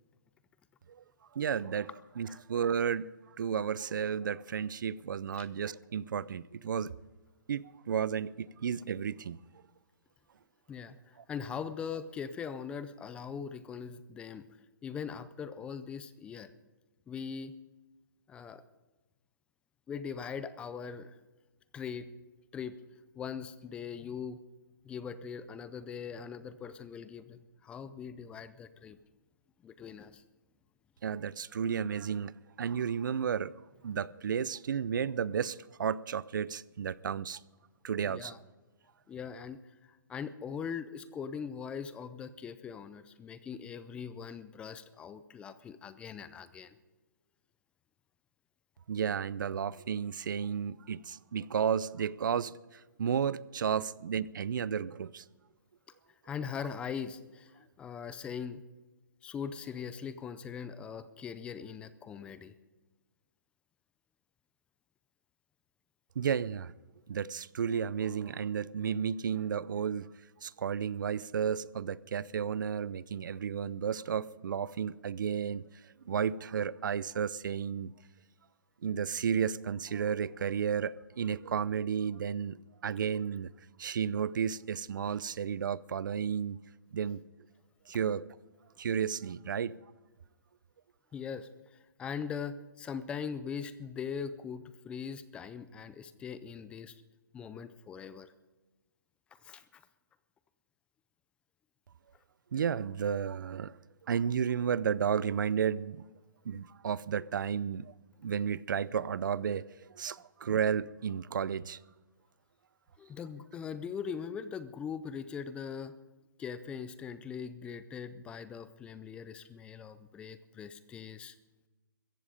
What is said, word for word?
Yeah, that whispered to ourselves that friendship was not just important. It was, it was, and it is everything. Yeah, and how the cafe owners allow recognize them even after all this year. We uh, we divide our trip trip. Once day you give a trip, another day another person will give. The, how we divide the trip between us. Yeah, that's truly amazing. And you remember the place still made the best hot chocolates in the towns today also. Yeah, yeah, and and old scolding voice of the cafe owners making everyone burst out laughing again and again. Yeah, and the laughing, saying it's because they caused more chores than any other groups. And her eyes uh, saying should seriously consider a career in a comedy. Yeah, yeah, yeah. That's truly amazing. And that mimicking the old scolding voices of the cafe owner, making everyone burst off laughing again, wiped her eyes, uh, saying, in the serious, consider a career in a comedy. Then again, she noticed a small stray dog following them cu- curiously, right? Yes, and uh, sometimes wish they could freeze time and stay in this moment forever. Yeah, the and you remember the dog reminded of the time when we tried to adopt a squirrel in college. The uh, do you remember the group reached the cafe instantly greeted by the familiar smell of break prestige?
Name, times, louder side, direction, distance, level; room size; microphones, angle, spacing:
voice 1, 1.3-1.9 2.2-3.1 3.4-6.9 7.5-9.4 31.0-32.3 32.6-33.5 33.8-37.4 37.8-38.4 48.9-55.2 66.2-66.7 67.1-70.1 70.4-75.6 76.1-77.9 78.8-83.5 83.8-86.6 86.9-87.2 87.9-88.2 88.8-89.7 102.5-103.7 104.1-106.0 106.4-107.9 108.2-111.8, right 7 dB, 70° right, 0.6 m, -32 dB
voice 2, 10.7-14.5 14.8-16.5 17.1-17.6 18.3-18.6 19.9-21.1 21.7-22.1 22.5-22.8 23.2-24.4 24.8-29.0 29.6-30.2 38.0-38.4 39.1-46.8 56.2-58.6 59.2-62.6 91.1-96.9 97.3-98.3 99.4-99.8 113.0-116.0 116.4-121.4, left 7 dB, 10° left, 0.4 m, -41 dB
15.5 x 15.0 x 5.1 m
hypercardioid pair, 155°, 11 cm